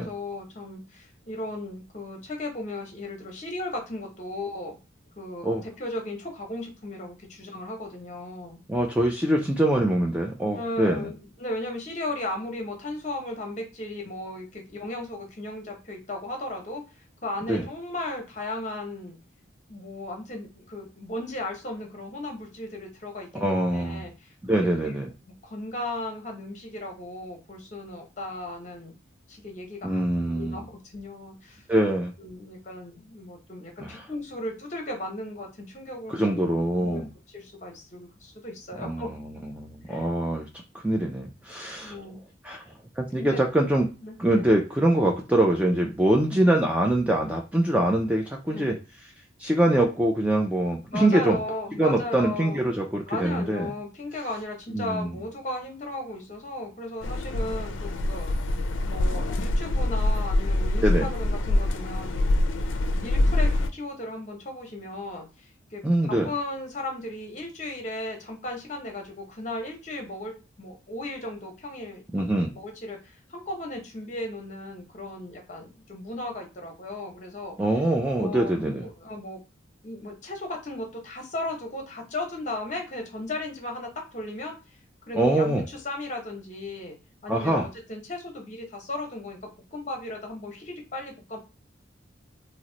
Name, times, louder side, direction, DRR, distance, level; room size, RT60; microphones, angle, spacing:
voice 1, 0.0-4.8 5.2-8.6 10.5-16.8 17.2-19.2 19.7-24.3 24.8-24.9 25.4-28.9 29.3-31.7 32.2-37.0 37.3-39.1 39.9-40.1 41.8-42.2 43.1-43.4 44.0-44.5 48.5-48.7 50.9-52.6 53.1-62.5 62.9-72.0 72.5-77.6 78.1-79.4 79.8-84.6 85.1-87.0 87.2-91.4, left 1 dB, 40° left, 2 dB, 0.9 m, -36 dB
voice 2, 8.7-11.1 17.5-17.6 23.3-24.0 24.5-25.1 29.8-30.6 31.7-32.1 33.8-33.9 36.1-37.1 38.8-39.0 39.6-40.5 40.8-41.9 42.4-42.6 43.0-43.9 44.2-48.8 49.4-51.4 51.8-53.7 54.7-55.1 60.8-61.1 65.8-66.3 72.1-72.5 77.6-78.9 85.1-85.6 87.3-87.7, right 1 dB, 5° right, 1 dB, 0.3 m, -24 dB
sound 1, 57.0-63.7, left 1 dB, 80° left, 0.4 m, -25 dB
3.0 x 2.1 x 3.8 m, 0.30 s
head